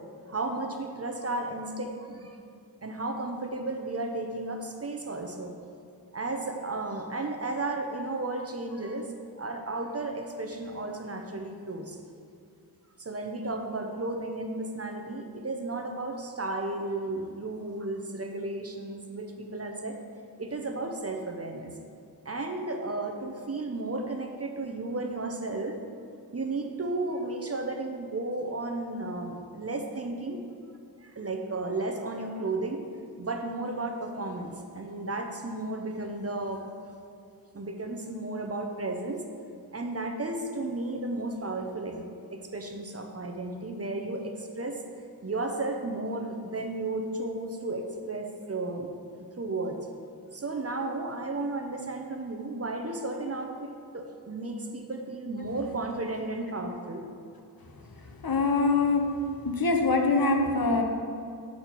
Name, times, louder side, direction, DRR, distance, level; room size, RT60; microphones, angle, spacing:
voice 1, 0.3-2.4 2.8-5.5 6.1-9.1 9.4-12.0 13.0-20.0 20.4-21.7 22.3-25.8 26.3-30.4 31.0-32.8 33.2-36.7 37.5-39.2 39.7-44.8 45.2-48.9 49.4-49.8 50.3-57.1, right 2 dB, 40° right, 4 dB, 0.6 m, -33 dB
voice 2, 58.2-59.1 59.4-60.8, left 3 dB, 60° left, 3 dB, 0.8 m, -24 dB
8.3 x 4.2 x 4.5 m, 2.4 s
wide cardioid pair, 70°, 39 cm